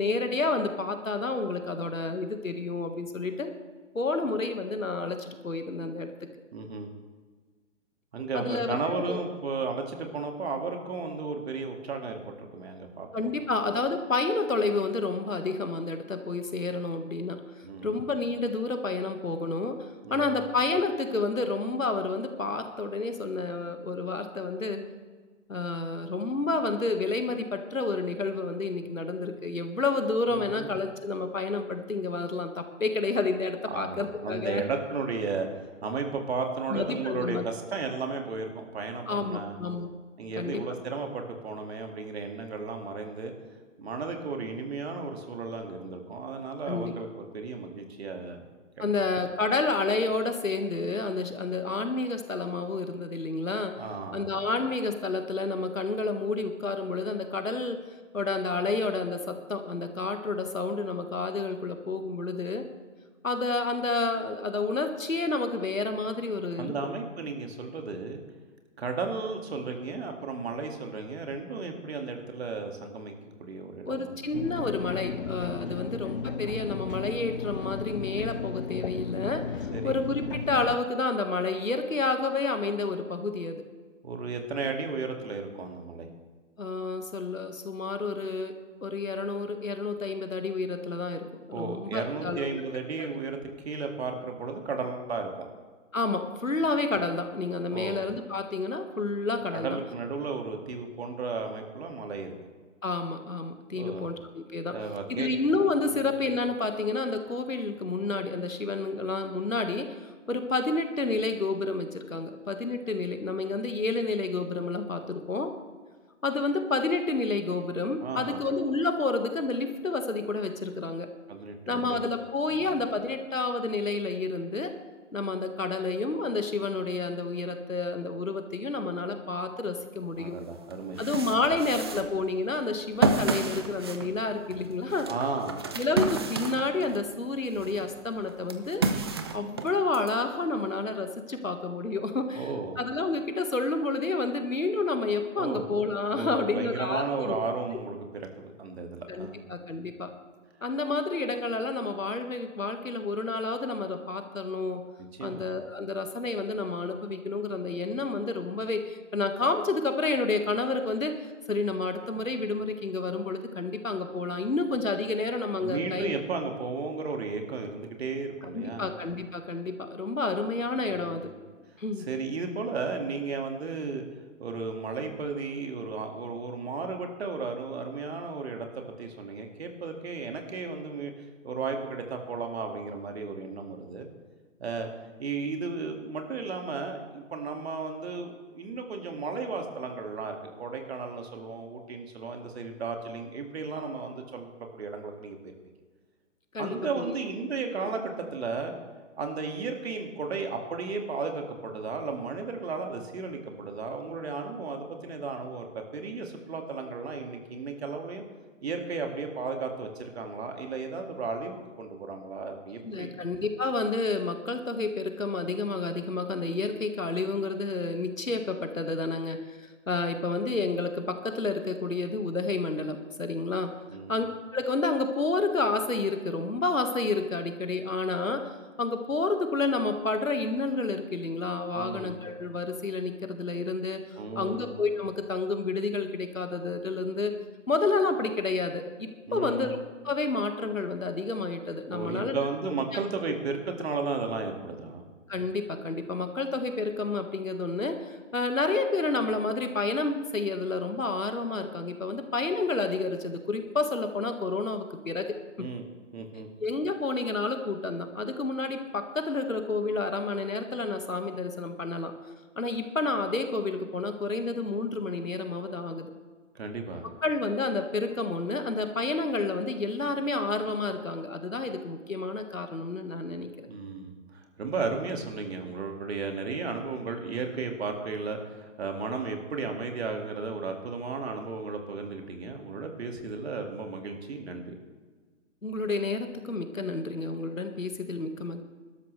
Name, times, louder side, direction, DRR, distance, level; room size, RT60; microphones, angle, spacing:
voice 1, 0.0-3.5 3.9-6.1 8.3-9.2 13.1-17.4 17.8-24.8 25.5-34.6 36.7-37.4 39.1-39.9 40.3-40.6 46.7-46.9 48.8-53.8 54.1-57.8 58.1-62.6 63.2-66.7 73.8-79.4 79.8-83.6 86.6-88.5 88.8-92.6 93.0-93.1 95.9-99.8 102.8-104.7 105.1-115.5 116.2-121.1 121.7-124.7 125.1-130.4 131.0-135.1 135.7-138.8 139.3-142.5 142.8-147.4 149.1-150.1 150.6-154.8 155.2-166.2 168.5-171.3 171.8-172.1 196.5-197.2 212.8-223.7 224.1-224.3 224.5-228.5 228.8-237.3 237.7-239.8 240.0-242.4 245.3-255.7 256.6-262.1 262.6-266.1 267.2-273.7 285.6-288.6, left 3 dB, 85° left, 7 dB, 1.8 m, -30 dB
voice 2, 6.5-6.9 8.1-13.3 17.6-18.0 20.0-20.4 30.3-30.7 33.7-35.5 35.8-39.5 40.2-43.3 43.8-48.5 48.8-48.9 53.8-54.3 66.5-68.2 68.8-73.1 73.4-74.2 75.6-76.0 79.7-79.9 84.0-86.1 91.5-95.5 97.7-98.0 99.5-102.4 103.7-104.1 104.7-105.3 105.9-106.1 118.0-118.4 121.3-122.0 122.5-122.7 130.2-131.0 131.3-131.5 135.1-135.7 142.4-142.8 145.3-145.6 146.1-149.5 155.2-155.5 165.6-168.9 170.9-171.3 172.0-174.0 174.4-181.1 181.4-184.1 184.6-184.9 185.2-195.5 196.6-198.7 199.2-208.2 208.6-213.1 223.9-224.2 231.7-232.2 234.2-234.7 239.3-239.7 241.9-245.0 255.6-255.9 256.1-256.5 266.5-267.1 273.4-284.7, right 4 dB, 55° right, 4 dB, 2.2 m, -34 dB
sound 1, 74.3-80.8, left 6 dB, 45° left, 0.5 m, -34 dB
sound 2, 130.2-130.3 130.7-137.1 137.5-140.1, right 3 dB, 20° right, 0.5 m, -30 dB
21.5 x 12.5 x 3.3 m, 1.4 s
figure-of-eight pair, 140°, 39 cm